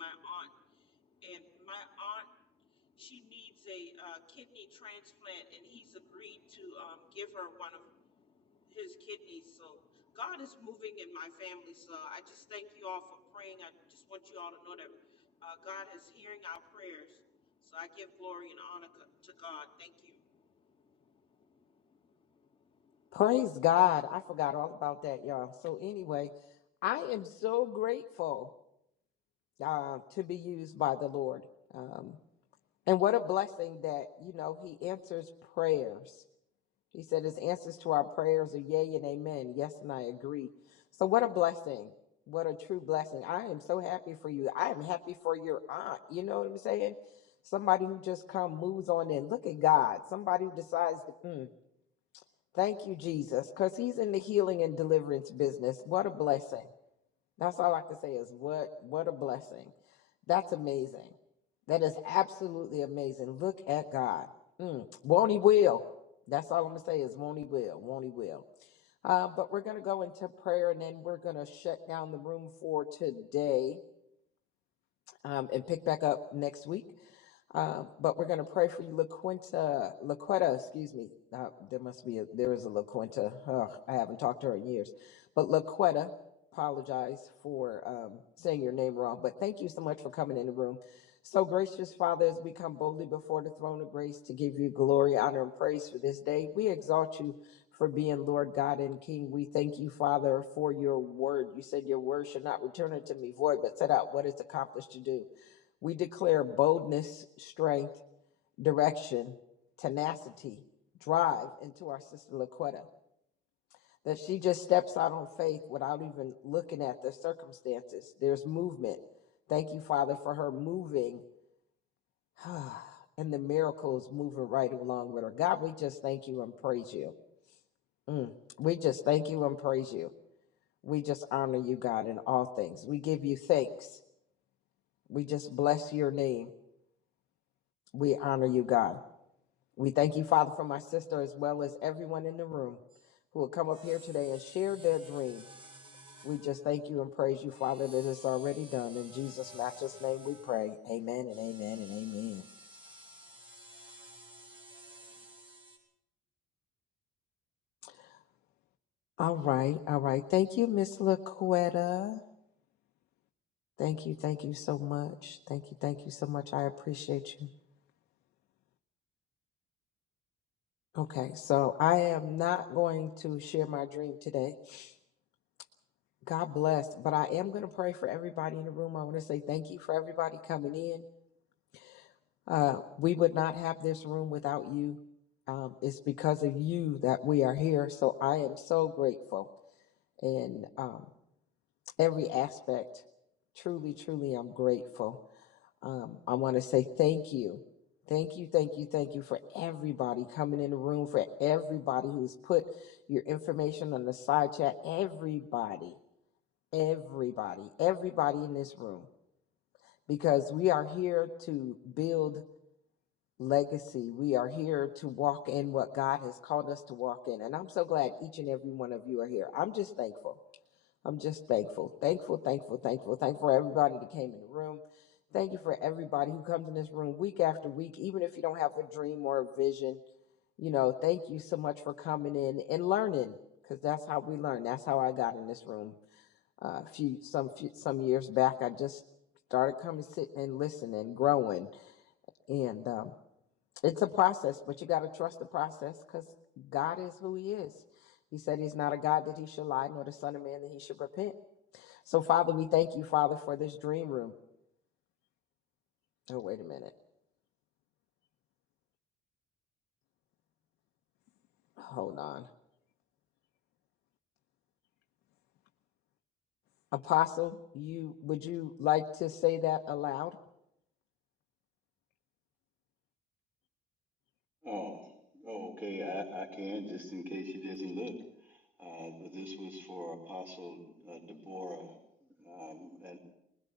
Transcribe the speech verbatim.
my aunt, and my aunt, she needs a uh, kidney transplant, and he's agreed to um, give her one of his kidneys. So God is moving in my family. So I just thank you all for praying. I just want you all to know that uh, God is hearing our prayers. So I give glory and honor to God. Thank you. Praise God. I forgot all about that, y'all. So anyway, I am so grateful uh, to be used by the Lord. Um, and what a blessing that, you know, he answers prayers. He said his answers to our prayers are yea and amen. Yes, and I agree. So what a blessing. What a true blessing. I am so happy for you. I am happy for your aunt. You know what I'm saying? Somebody who just come, moves on in. Look at God. Somebody who decides to, mm, thank you, Jesus, because he's in the healing and deliverance business. What a blessing. That's all I can say is what, what a blessing. That's amazing. That is absolutely amazing. Look at God. Mm, won't he will. That's all I'm going to say is won't he will, won't he will. Uh, but we're going to go into prayer, and then we're going to shut down the room for today um, and pick back up next week. Uh, but we're going to pray for you, LaQuenta, LaQuetta, excuse me. Uh, there must be a, there is a LaQuenta. Oh, I haven't talked to her in years. But LaQuetta, apologize for um, saying your name wrong. But thank you so much for coming in the room. So gracious Father, as we come boldly before the throne of grace to give you glory, honor, and praise for this day, we exalt you for being Lord God and King. We thank you, Father, for your word. You said your word should not return unto me void, but set out what it's accomplished to do. We declare boldness, strength, direction, tenacity, drive into our sister LaQuetta, that she just steps out on faith without even looking at the circumstances. There's movement. Thank you, Father, for her moving and the miracles moving right along with her. God, we just thank you and praise you. Mm. We just thank you and praise you. We just honor you, God, in all things. We give you thanks. We just bless your name. We honor you, God. We thank you, Father, for my sister as well as everyone in the room who will come up here today and share their dream. We just thank you and praise you, Father, that it's already done. In Jesus' matchless name we pray. Amen and amen and amen. All right, all right. Thank you, Miss LaQuetta. Thank you, thank you so much. Thank you, thank you so much. I appreciate you. Okay, so I am not going to share my dream today. God bless, but I am going to pray for everybody in the room. I want to say thank you for everybody coming in. Uh, we would not have this room without you. Um, it's because of you that we are here, so I am so grateful. And um, every aspect, truly, truly, I'm grateful. Um, I want to say thank you. Thank you, thank you, thank you for everybody coming in the room, for everybody who's put your information on the side chat, everybody. Everybody, everybody in this room, because we are here to build legacy. We are here to walk in what God has called us to walk in. And I'm so glad each and every one of you are here. I'm just thankful. I'm just thankful, thankful, thankful, thankful, thankful for everybody that came in the room. Thank you for everybody who comes in this room week after week, even if you don't have a dream or a vision. You know, thank you so much for coming in and learning, because that's how we learn. That's how I got in this room. Uh, few some few, some years back, I just started coming, sitting and listening and growing, and um, it's a process. But you got to trust the process, because God is who He is. He said He's not a God that He should lie, nor the Son of Man that He should repent. So, Father, we thank you, Father, for this dream room. Oh, wait a minute. Hold on. Apostle, you would you like to say that aloud? Oh, oh okay, I, I can, just in case you didn't look. Uh, but this was for Apostle uh, Deborah. Um, and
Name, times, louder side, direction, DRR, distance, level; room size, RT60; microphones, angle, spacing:
voice 1, 0.0-23.1, left 6 dB, 30° left, 2 dB, 2.1 m, -49 dB
voice 2, 23.1-26.3 26.8-28.5 29.6-31.4 31.7-32.2 32.9-35.3 35.6-36.2 36.9-40.5 41.0-41.9 42.3-46.9 47.4-51.5 52.5-56.7 57.4-59.6 60.3-61.1 61.7-64.3 64.6-65.8 66.3-68.4 69.0-73.8 75.2-86.1 86.5-105.6 105.8-107.9 108.6-109.3 109.8-110.6 111.0-112.8 114.0-119.0 119.5-121.2 122.4-127.1 128.1-130.1 130.8-134.0 135.1-136.5 137.9-139.0 139.8-142.8 143.3-145.4 146.2-152.4 157.8-158.2 159.2-162.2 163.8-167.5 170.9-174.9 176.3-181.0 181.7-182.1 182.5-185.0 185.5-189.4 190.2-191.0 192.0-193.0 193.5-195.2 195.8-197.6 198.1-205.9 206.7-209.0 210.1-212.4 213.4-220.3 221.0-224.8 225.3-230.0 230.6-233.3 233.7-235.9 236.6-239.0 239.5-241.9 242.5-243.1 243.8-246.2 246.7-247.7 248.0-251.3 251.7-254.3 256.3-256.9 261.8-262.5 266.9-270.4, left 14 dB, 80° left, 5 dB, 0.9 m, -32 dB
sound 1, 142.9-143.1 143.7-146.9 147.5-150.8 151.3-155.8, right 1 dB, 30° right, 7.5 m, -54 dB
voice 3, 274.6-278.2 278.4-283.2, left 1 dB, 10° right, 4 dB, 5.2 m, -42 dB
21.0 x 20.5 x 7.0 m, 0.80 s
cardioid pair, 110°, 17 cm